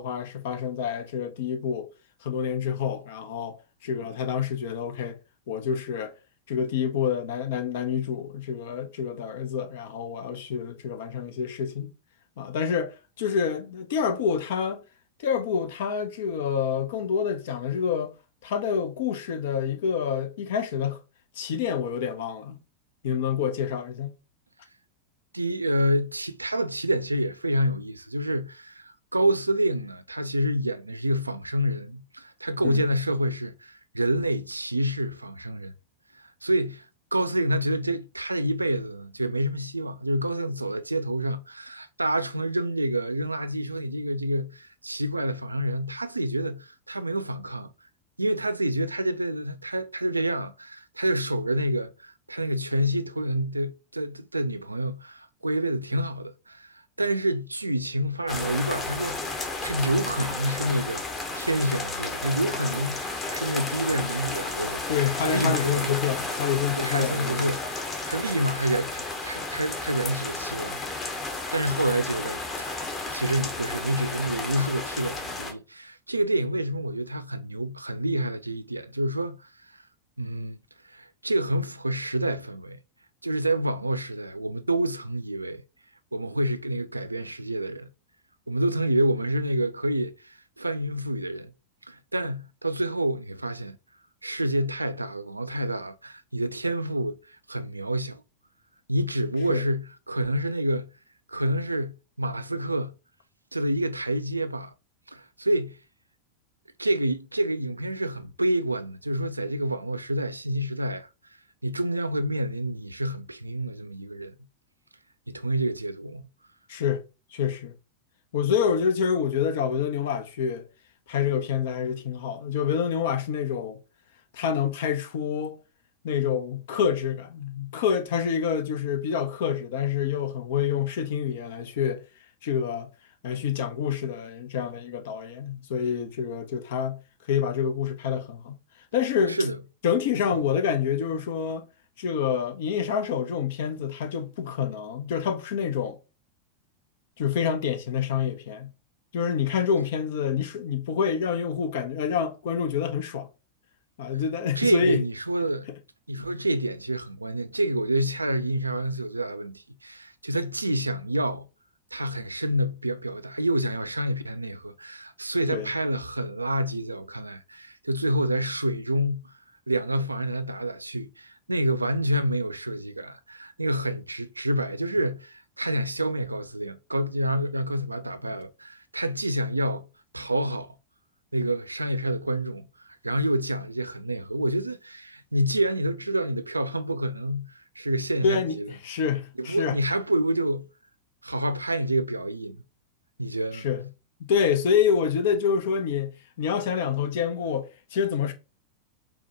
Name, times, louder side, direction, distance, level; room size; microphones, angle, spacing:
voice 1, 0.0-1.9 2.2-5.2 5.5-6.1 6.5-11.9 12.4-14.8 15.2-18.1 18.4-21.0 21.4-22.6 23.0-24.1 32.6-32.8 64.9-67.5 99.5-99.6 116.7-117.0 117.3-117.7 118.3-120.7 121.1-123.8 124.3-125.6 126.0-132.0 132.4-132.9 133.2-137.0 137.3-138.6 138.9-139.4 139.8-141.6 142.0-146.0 147.2-148.7 149.1-153.3 154.0-155.0 165.5-165.7 188.2-189.8 193.5-193.9 194.3-196.1 196.4-198.3, left 7 dB, 55° left, 0.6 m, -27 dB
voice 2, 25.3-35.7 36.1-36.9 37.1-47.7 48.2-59.2 59.6-64.8 65.2-66.0 66.8-70.8 71.5-72.9 73.1-79.5 80.2-80.6 80.9-82.8 83.2-85.6 86.1-87.9 88.5-91.5 91.9-93.8 94.2-98.2 98.9-100.9 101.3-102.9 103.5-104.7 105.1-105.8 106.8-111.1 111.6-114.3 115.3-116.2 139.3-139.6 140.3-140.4 154.1-154.2 154.6-155.7 156.1-161.5 161.9-169.3 169.7-179.9 180.1-180.7 181.3-188.7 189.4-190.7 191.2-192.6 193.2-193.7, right 1 dB, 85° right, 0.3 m, -28 dB
sound 1, 58.3-75.5, left 3 dB, 20° left, 0.9 m, -33 dB
4.6 x 2.2 x 2.8 m
figure-of-eight pair, 90°, 0 cm